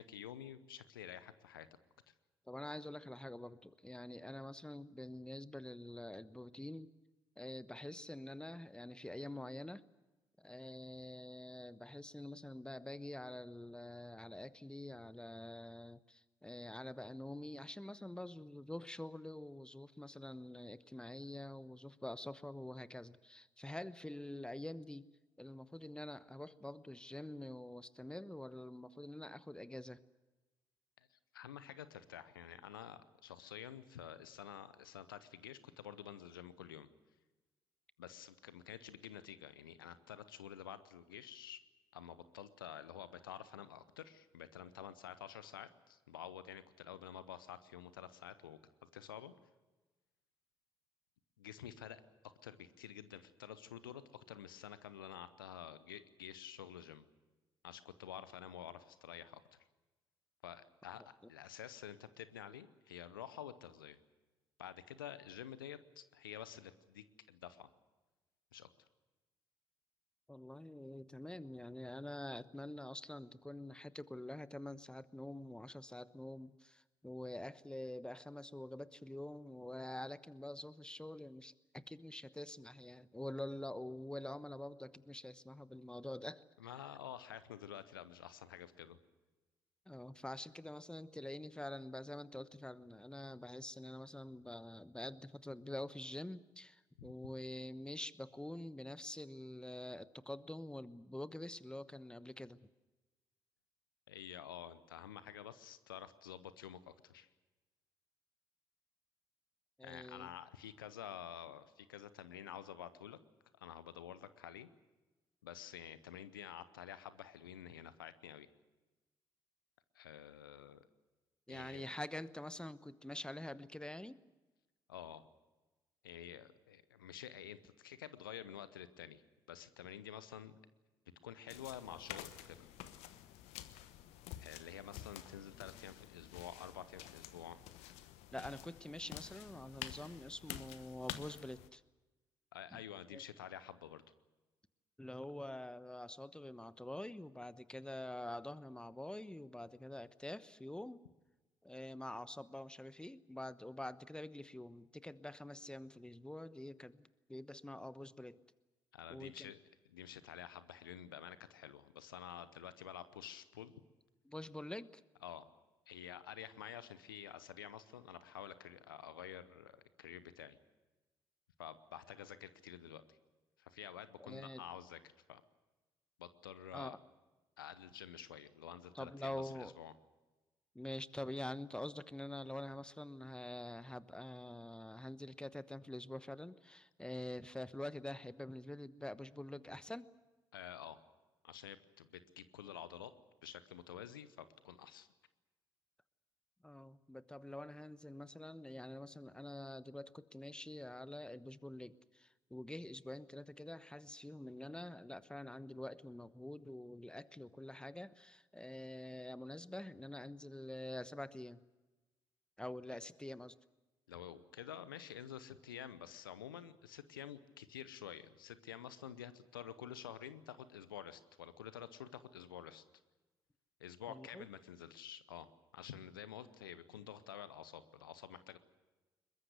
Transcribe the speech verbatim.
يومي بشكل يريحك في حياتك اكتر. طب انا عايز اقول لك على حاجه برضو، يعني انا مثلا بالنسبه للبروتين بحس ان انا يعني في ايام معينه آه، بحس ان مثلا بقى باجي على ال- على اكلي، على آه، على بقى نومي، عشان مثلا بقى ظروف شغل وظروف مثلا اجتماعية وظروف بقى سفر وهكذا. فهل في الايام دي المفروض ان انا اروح برضو الجيم واستمر، ولا المفروض ان انا اخد اجازة؟ اهم حاجه ترتاح. يعني انا شخصيا في السنه السنه بتاعتي في الجيش كنت برضو بنزل جيم كل يوم، بس ك- ما كانتش بتجيب نتيجه. يعني انا الثلاث شهور اللي بعد الجيش اما بطلت اللي هو بقيت اعرف انام اكتر، بقيت انام ثماني ساعات عشر ساعات بعوض. يعني كنت الاول بنام اربع ساعات في يوم وثلاث ساعات وكانت حالتي صعبه. جسمي فرق اكتر بكتير جدا في الثلاث شهور دولت اكتر من السنه كامله اللي انا قعدتها جي- جيش شغل جيم، عشان كنت بعرف انام واعرف استريح اكتر. فالاساس اللي انت بتبني عليه هي الراحه والتغذيه. بعد كده الجيم ديت هي بس اللي بتديك الدفعه، مش اكتر. والله تمام، يعني أنا أتمنى أصلا تكون حياتي كلها تمن ساعات نوم وعشر ساعات نوم، وأكل بقى خمس وجبات في اليوم، ولكن بقى ظروف الشغل مش أكيد مش هتسمح يعني، ولا والعملاء برضه أكيد مش هيسمحوا بالموضوع ده. ما اه حياتنا دلوقتي لا مش احسن حاجه في كده. اه، فعشان كده مثلا تلاقيني فعلا بقى زي ما انت قلت، فعلا انا بحس ان انا مثلا ب- بقضي فتره كبيره قوي في الجيم، ومش بكون بنفس ال- التقدم والبروجرس اللي هو كان قبل كده. هي اه انت اهم حاجه بس تعرف تظبط يومك اكتر. يعني إيه، انا في كذا في كذا تمرين عاوز ابعتهولك، انا هبدور لك عليه. بس يعني التمارين دي أنا قعدت عليها حبه حلوين، هي نفعتني قوي. أه... ايه يعني هي؟ حاجة انت مثلا كنت ماشي عليها قبل كده يعني؟ اه يعني مش يعني انت كده كده بتغير من وقت للتاني، بس التمارين دي مثلا بتكون حلوة مع شغلك وكده. اللي هي مثلا تنزل تلات أيام في الأسبوع، أربع أيام في الأسبوع. لا، انا كنت ماشي مثلا على نظام اسمه بروس بليت، أ- أيوة دي مشيت عليها حبة برضو. اللي هو صدر مع تراي، وبعد كده ظهر مع باي، وبعد كده اكتاف في يوم، آه، مع اعصاب بقى ومش عارف ايه، وبعد وبعد كده رجلي في يوم. دي كانت بقى خمس ايام في الاسبوع، دي كانت بيبقى اسمها اه بروس بليت. أنا دي وكان مشيت دي مشيت عليها حبة حلوين بأمانة، كانت حلوة. بس أنا دلوقتي بلعب بوش بول. بوش بول ليج. اه هي أريح معايا عشان في أسابيع مثلا أنا بحاول أكري- أغير الكارير بتاعي، فبحتاج أذاكر كتير دلوقتي. ففي أوقات بكون لأ اه عاوز أذاكر، فبضطر آه، اقلل الجيم شويه، لو انزل طب ثلاث ايام بس في لو الاسبوع. مش طب يعني انت قصدك ان انا لو انا مثلا ه- هبقى هنزل كده تلات ايام في الاسبوع فعلا، آه، ففي الوقت ده هيبقى بالنسبه لي بقى بوش بول ليج احسن. اه آه. عشان هي بت- بتجيب كل العضلات بشكل متوازي فبتكون احسن. اه، ب- طب لو انا هنزل مثلا، يعني مثلا انا دلوقتي كنت ماشي على البوش بول ليج، وجه اسبوعين ثلاثه كده حاسس فيهم ان انا لا فعلا عندي الوقت والمجهود والاكل وكل حاجه آه، مناسبه ان انا انزل آه، سبعة ايام، او لا ست ايام قصدي. لو كده ماشي انزل ست ايام، بس عموما ست ايام كتير شويه. ست ايام مثلا دي هتضطر كل شهرين تاخد اسبوع ريست، ولا كل ثلاث شهور تاخد اسبوع ريست. اسبوع والله. كامل ما تنزلش، اه عشان زي ما قلت هي بيكون ضغط قوي على الاعصاب. الاعصاب محتاجه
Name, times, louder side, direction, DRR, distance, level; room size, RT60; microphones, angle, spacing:
voice 1, 0.0-1.7 2.1-2.2 31.0-36.9 38.0-41.6 41.9-48.6 48.9-49.3 51.4-52.0 52.4-57.0 57.6-59.6 60.4-64.0 64.6-67.7 68.5-68.7 86.6-89.0 97.0-97.1 104.1-107.3 109.8-113.2 113.6-114.7 115.4-118.5 119.9-120.9 121.5-121.9 124.9-125.2 126.0-129.2 129.5-130.6 131.2-132.7 134.4-137.6 142.5-144.0 158.9-159.6 159.9-163.7 165.2-165.5 165.9-169.7 170.0-170.6 171.6-173.2 173.6-175.0 175.3-175.4 176.2-177.0 177.6-179.9 190.5-191.0 191.4-193.1 193.4-195.1 214.1-222.8 223.8-225.5 225.7-228.6, left 10 dB, 85° left, 16 dB, 0.7 m, -50 dB
voice 2, 2.5-6.9 7.4-9.8 10.4-25.1 25.4-30.0 70.3-86.4 89.9-102.6 109.8-110.3 121.5-124.2 138.3-141.8 142.7-142.8 143.1-143.2 145.0-151.0 151.6-158.4 159.1-159.5 164.2-165.0 174.2-174.6 176.7-177.0 178.9-179.8 180.7-190.1 196.6-211.6 212.6-213.5 224.1-224.5, left 1 dB, 10° left, 16 dB, 1.0 m, -47 dB
sound 1, 131.5-141.7, left 13 dB, 70° left, 1.1 m, -50 dB
22.0 x 21.5 x 8.1 m, 1.1 s
figure-of-eight pair, 45°, 11 cm